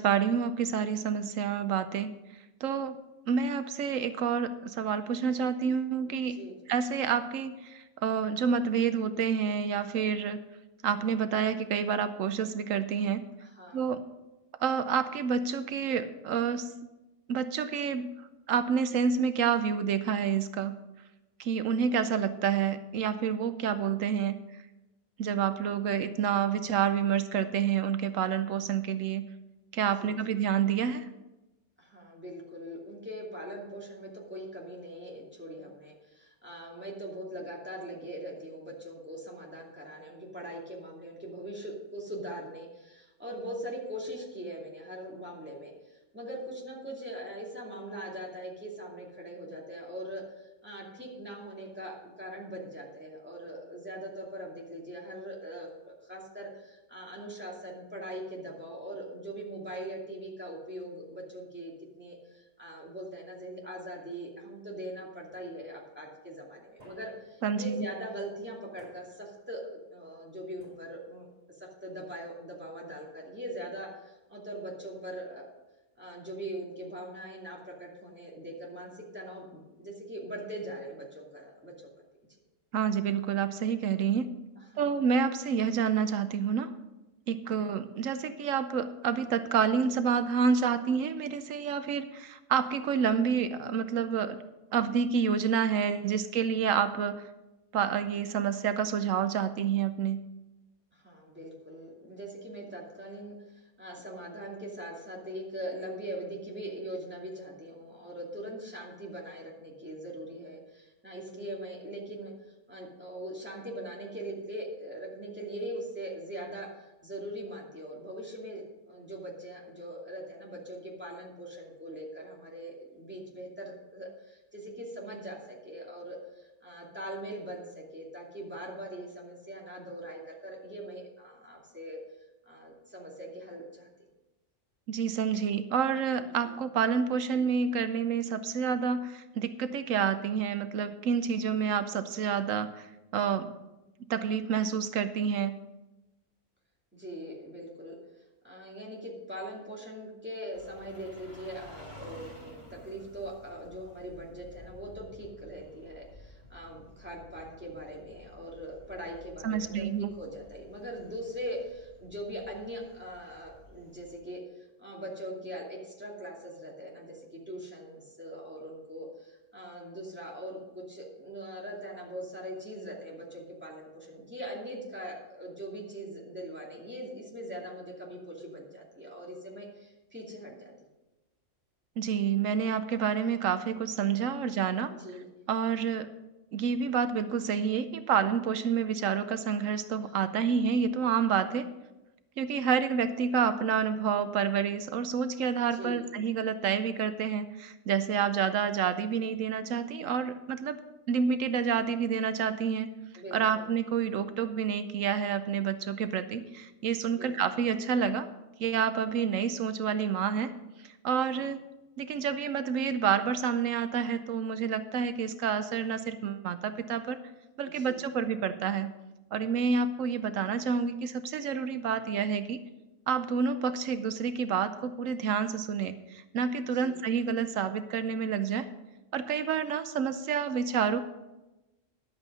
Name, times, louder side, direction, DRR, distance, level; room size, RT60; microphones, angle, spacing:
voice 1, 0.0-2.1 2.6-3.0 3.3-6.4 6.7-10.4 10.8-13.3 13.7-14.0 14.6-16.7 17.3-20.8 21.4-24.4 25.2-29.3 29.7-31.1 67.4-67.9 82.7-84.3 84.8-86.7 87.3-94.4 94.7-97.2 97.7-100.2 134.9-143.5 144.1-145.6 159.4-160.1 182.0-184.9 185.5-186.1 186.5-191.7 192.4-200.8 201.1-202.9 203.3-208.3 208.6-210.5 210.8-211.6 212.0-217.2 217.6-218.9 219.3-222.6 223.1-228.7 229.1-231.0, right 7 dB, 80° right, 11 dB, 1.0 m, -28 dB
voice 2, 13.4-13.9 30.0-30.4 31.8-71.3 71.6-75.5 76.0-81.9 84.7-84.9 100.9-112.3 112.7-132.0 132.5-133.9 136.4-136.5 146.9-148.0 148.4-180.7 184.9-185.3 190.2-190.4 195.7-196.0 203.1-203.6 207.1-207.3 211.3-211.5 217.7-218.0 226.7-227.0, right 1 dB, 10° right, -3 dB, 2.5 m, -41 dB
sound 1, 65.3-65.9 66.8-67.4 68.8-69.4 70.6-71.2, left 1 dB, 35° right, 4.7 m, -56 dB
sound 2, 150.5-164.2, left 1 dB, 35° left, 5.1 m, -53 dB
11.5 x 8.1 x 5.5 m, 1.0 s
omnidirectional pair, 1.3 m